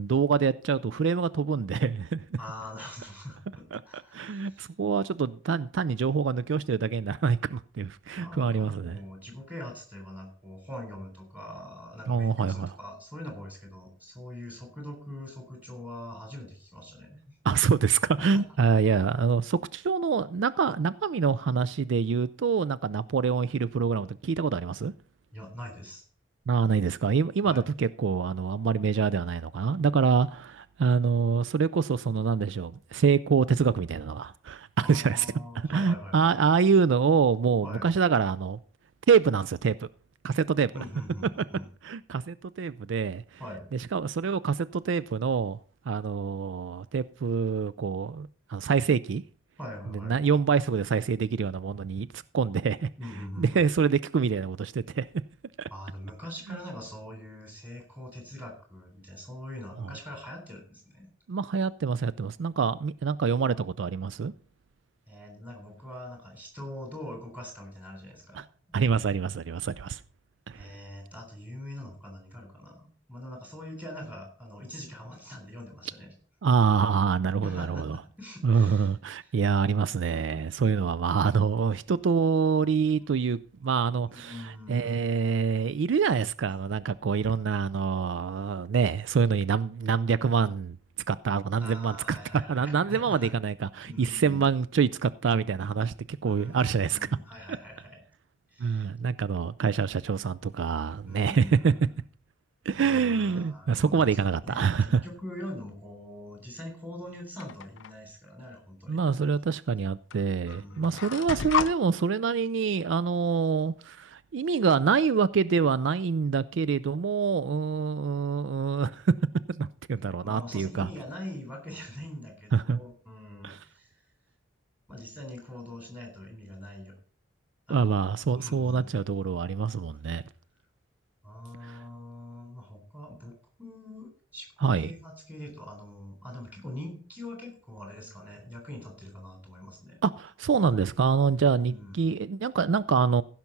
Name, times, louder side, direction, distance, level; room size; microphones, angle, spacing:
voice 1, 0.0-2.2 3.7-3.8 4.1-9.0 12.1-12.7 17.4-24.9 26.5-35.3 35.6-38.6 39.1-39.8 40.2-40.7 41.8-43.2 43.9-45.6 45.9-49.2 50.1-52.9 53.4-55.1 55.6-55.7 56.5-56.6 59.8-59.9 61.3-64.3 68.3-68.4 68.7-70.0 70.5-70.7 76.4-78.0 78.4-90.8 91.1-92.2 92.5-97.0 98.6-101.7 102.7-105.0 108.9-119.1 119.5-120.9 122.5-122.8 123.4-123.6 127.7-130.2 131.6-131.8 134.6-134.9 140.0-143.2, right 6 dB, 80° right, 0.4 m, -26 dB
voice 2, 2.4-4.7 8.2-17.3 18.2-18.3 25.3-26.0 27.4-27.7 34.8-36.6 37.6-37.9 40.7-41.7 43.4-43.7 49.6-50.2 53.0-53.7 55.7-61.1 65.1-68.8 70.6-76.1 77.4-78.9 83.0-83.1 84.1-84.9 91.6-93.3 93.8-94.5 96.2-98.0 98.5-98.9 101.0-102.0 102.8-109.3 110.5-111.3 120.2-123.9 124.9-126.9 127.7-128.9 131.2-140.0 141.5-142.0, left 1 dB, 10° right, 3.6 m, -43 dB
sound 1, 107.4-107.9 109.1-109.2 110.1-110.2 110.5-111.8, left 7 dB, 80° left, 0.5 m, -30 dB
15.5 x 5.9 x 5.4 m
head